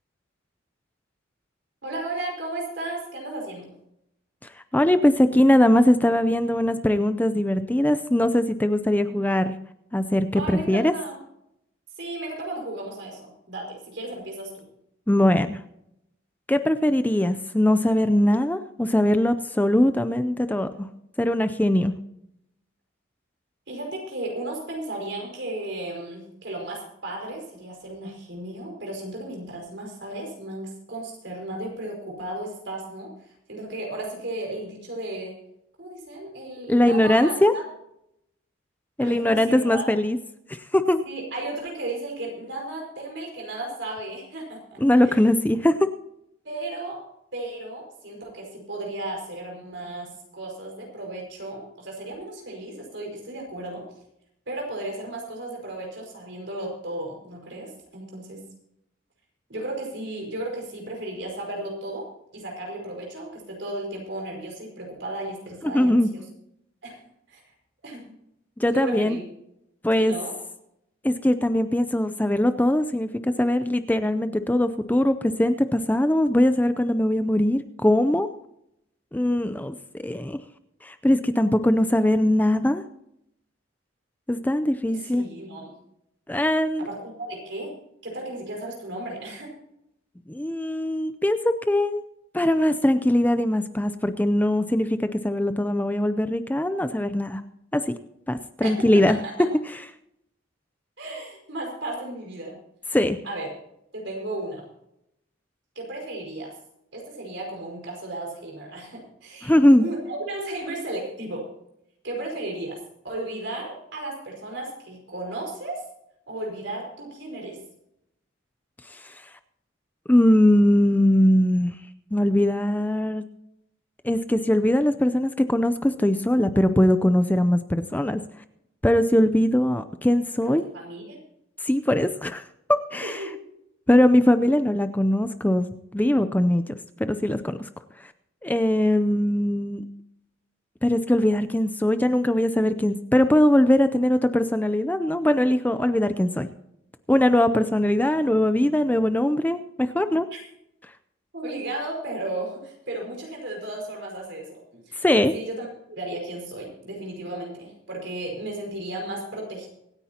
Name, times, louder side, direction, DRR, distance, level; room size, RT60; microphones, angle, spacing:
voice 1, 1.8-3.7 10.3-11.2 12.0-14.7 23.7-35.3 35.8-37.6 39.0-39.8 41.1-45.2 46.4-47.0 47.3-53.9 54.5-58.4 59.5-62.0 62.3-66.3 66.8-67.0 67.3-67.4 67.8-68.2 68.6-69.2 69.9-70.3 84.9-85.7 86.8-87.0 87.3-87.7 88.0-89.5 98.6-99.3 101.0-102.5 103.2-103.5 103.9-104.6 105.8-106.5 106.9-111.5 112.0-112.8 113.0-115.8 116.3-117.6 130.4-131.2 133.0-133.5 150.3-150.4 151.3-155.1 155.3-159.7, right 2 dB, 65° right, -1 dB, 5.2 m, -34 dB
voice 2, 4.7-9.5 9.9-10.9 15.1-15.6 16.5-20.9 21.2-21.9 36.7-37.5 39.0-40.2 40.5-41.0 44.8-45.7 65.7-66.1 68.6-69.2 69.8-70.2 71.0-78.3 79.1-80.4 80.8-82.8 84.3-85.2 86.3-86.9 90.3-92.0 92.3-97.4 97.7-97.9 98.3-99.2 99.7-99.8 102.9-103.2 109.4-109.8 118.9-119.1 120.1-121.8 122.1-123.2 124.0-128.2 128.8-130.6 131.6-132.4 132.9-133.2 133.9-137.6 138.4-139.8 140.8-146.5 147.1-150.3 155.0-155.3, left 1 dB, 10° left, 10 dB, 0.4 m, -21 dB
25.0 x 9.7 x 2.9 m, 0.80 s
head